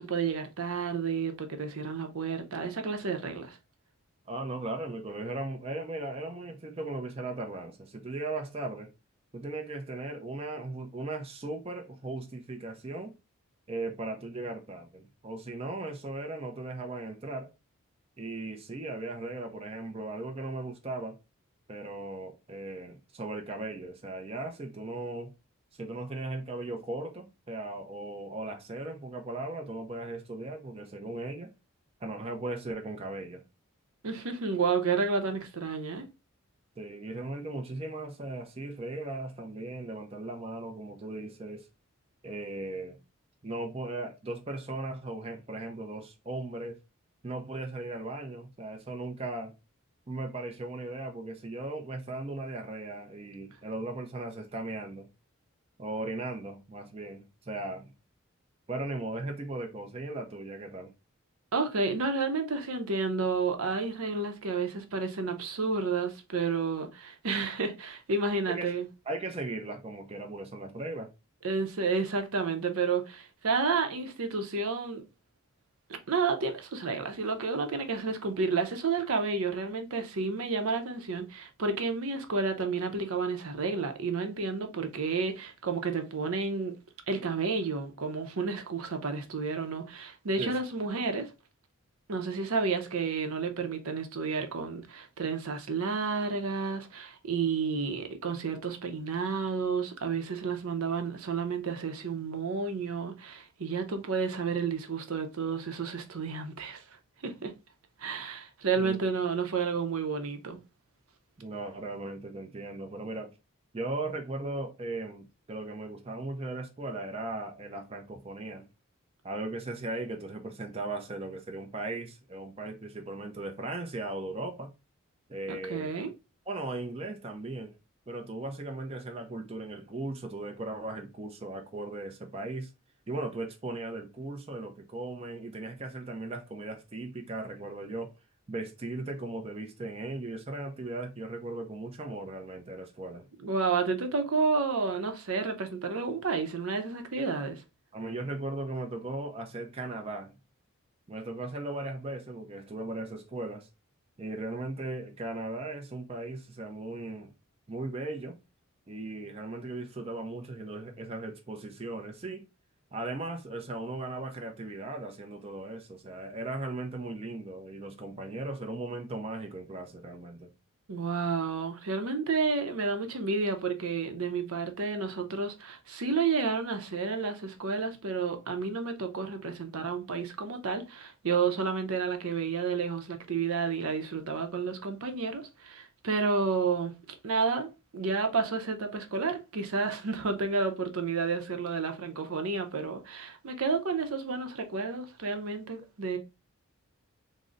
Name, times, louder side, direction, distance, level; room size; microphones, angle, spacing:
voice 1, 0.0-3.6 34.0-36.1 61.5-68.9 71.4-75.0 76.1-86.7 87.1-91.3 92.1-106.8 107.2-107.5 108.0-110.6 125.5-126.1 143.4-147.6 170.9-186.9 187.2-196.2, right 4 dB, 80° right, 0.7 m, -31 dB
voice 2, 4.3-8.9 9.3-13.1 13.7-17.5 18.2-21.2 21.7-25.3 25.8-31.5 32.0-33.4 36.8-41.7 42.2-43.0 43.4-46.8 47.2-49.5 50.1-55.1 55.8-57.9 58.7-60.9 68.5-68.7 69.1-71.1 90.4-90.6 108.8-109.0 111.4-113.3 113.7-118.6 119.2-124.7 125.3-125.9 126.5-127.7 128.1-132.7 133.1-138.1 138.5-143.3 147.9-150.3 151.1-153.7 154.2-157.3 157.7-158.4 158.9-162.5 162.9-170.5, right 2 dB, 25° right, 0.5 m, -37 dB
3.7 x 2.0 x 3.7 m
head